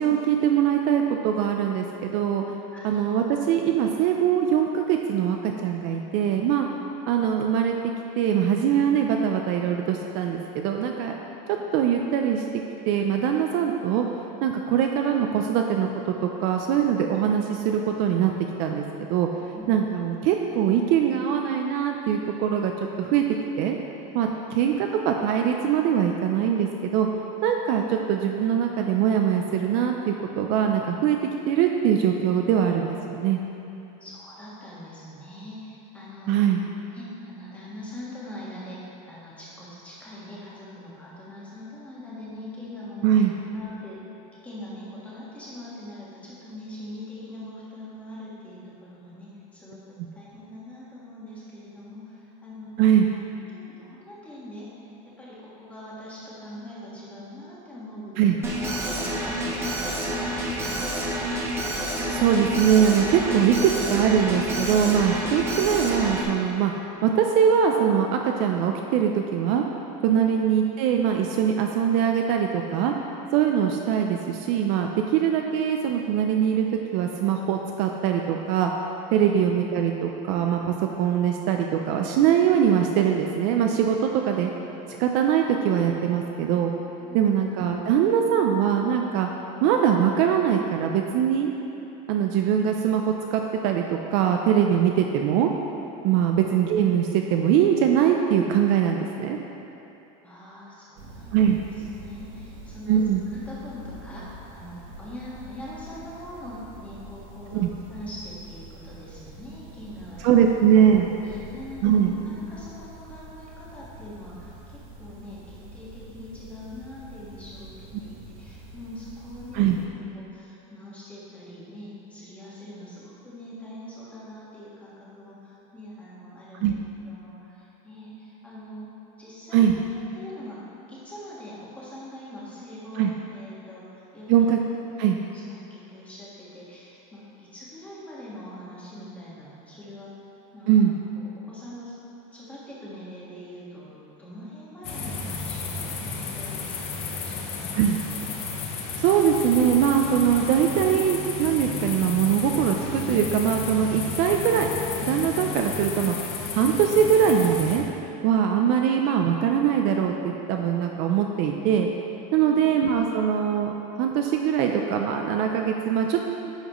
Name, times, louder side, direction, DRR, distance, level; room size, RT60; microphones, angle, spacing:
voice 1, 0.0-2.4 2.8-6.7 7.1-7.8 8.2-11.1 11.7-12.4 12.9-14.0 14.4-18.3 18.6-19.3 19.7-22.7 23.0-23.2 23.6-23.8 24.1-24.3 24.6-24.7 25.0-27.1 27.4-31.2 31.5-33.4 36.3-36.6 43.0-43.3 52.8-53.0 58.2-58.4 62.1-66.7 67.0-69.6 70.0-72.9 73.3-76.7 76.9-78.7 79.1-84.5 85.0-86.7 87.1-89.3 89.6-91.5 92.1-95.5 96.0-99.4 101.3-101.6 102.9-103.2 107.5-107.7 110.2-111.1 111.8-112.1 119.5-119.8 126.6-126.7 129.5-129.7 133.0-133.1 134.3-134.6 135.0-135.2 140.7-140.9 147.7-148.0 149.0-154.7 155.0-156.2 156.5-157.8 158.2-161.9 162.3-163.7 164.0-166.2, right 9 dB, 50° right, 3 dB, 0.4 m, -22 dB
voice 2, 2.7-3.1 11.4-11.6 19.5-19.8 24.3-24.5 34.0-36.4 36.9-38.8 39.1-44.0 44.4-49.8 50.1-52.7 53.5-54.7 55.0-58.4 58.8-61.3 79.2-79.3 87.0-87.3 96.1-96.2 100.2-101.5 101.9-103.0 103.3-104.3 104.5-110.3 111.2-119.7 120.1-128.9 129.2-129.6 129.9-134.5 135.3-140.1 140.5-140.9 141.1-142.0 142.3-147.8 148.1-148.2 162.4-162.6, left 1 dB, 5° left, -8 dB, 1.5 m, -42 dB
Alarm, 58.4-66.2, right 1 dB, 15° right, 0.8 m, -28 dB
sound 1, 101.0-119.9, right 2 dB, 70° right, 1.2 m, -45 dB
sound 2, 144.8-157.8, left 4 dB, 35° left, 0.8 m, -32 dB
10.5 x 6.2 x 3.0 m, 2.9 s
cardioid pair, 170°, 18 cm